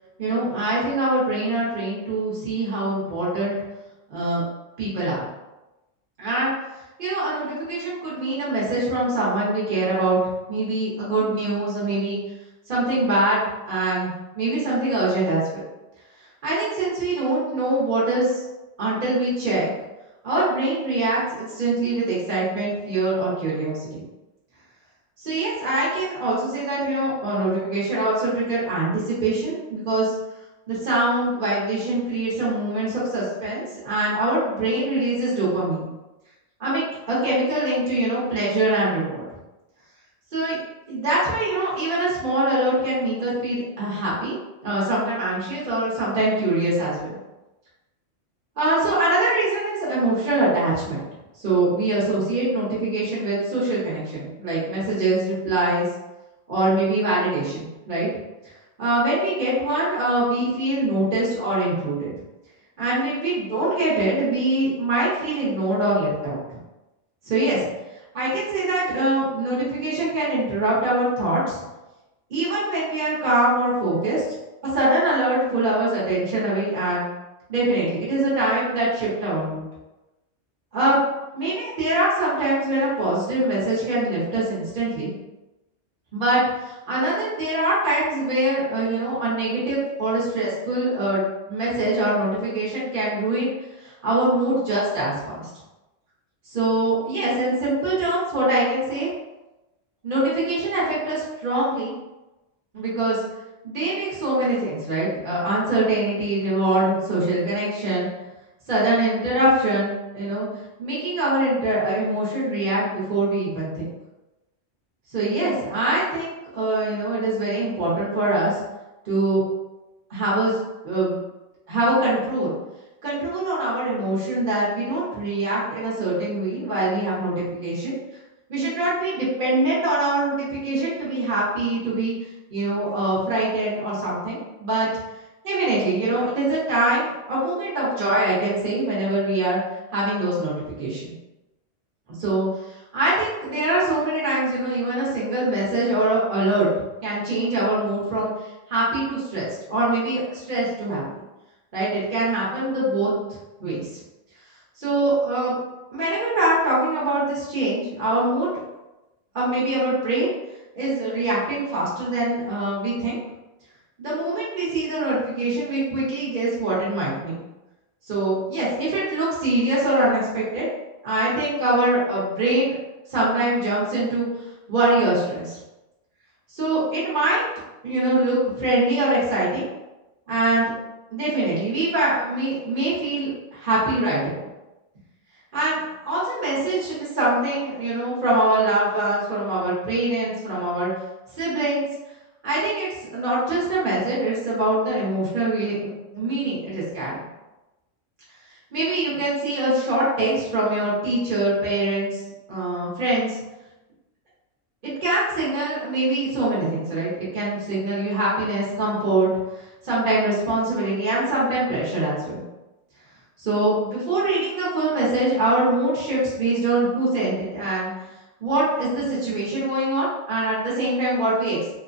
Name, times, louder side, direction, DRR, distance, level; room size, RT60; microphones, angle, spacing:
voice 1, 0.2-3.6 4.1-4.4 4.8-5.3 6.2-6.5 7.0-10.2 10.5-12.2 12.7-15.6 16.4-18.4 18.8-19.7 20.2-24.0 25.2-30.1 30.7-35.9 36.6-39.2 40.3-40.6 40.9-44.4 44.6-47.1 48.6-51.0 51.4-55.9 56.5-57.6 57.9-58.1 58.8-62.1 62.8-66.6 67.2-67.7 68.1-71.6 72.3-74.2 74.7-77.1 77.5-79.6 80.7-81.0 81.3-85.1 86.1-93.5 93.8-95.5 96.4-99.1 100.0-101.9 102.7-103.2 103.6-108.1 108.7-110.5 110.8-113.9 115.1-118.6 119.0-119.4 120.1-120.5 120.8-121.2 121.7-122.5 123.0-127.9 128.5-132.1 132.5-134.9 135.4-139.6 139.9-140.5 140.8-141.1 142.2-146.7 147.0-151.0 151.7-153.1 153.6-153.9 154.8-155.6 155.9-158.5 159.3-160.3 160.7-163.2 164.0-167.3 168.1-170.7 171.0-172.8 173.1-174.3 174.7-175.6 176.5-177.4 177.8-179.6 180.3-180.7 181.1-184.3 185.5-190.9 191.3-191.9 192.4-197.3 198.7-202.2 202.5-203.4 204.8-212.4 213.4-217.9 218.4-221.6, right 2 dB, 45° right, -8 dB, 0.9 m, -23 dB
3.0 x 2.1 x 2.5 m, 1.0 s
omnidirectional pair, 1.3 m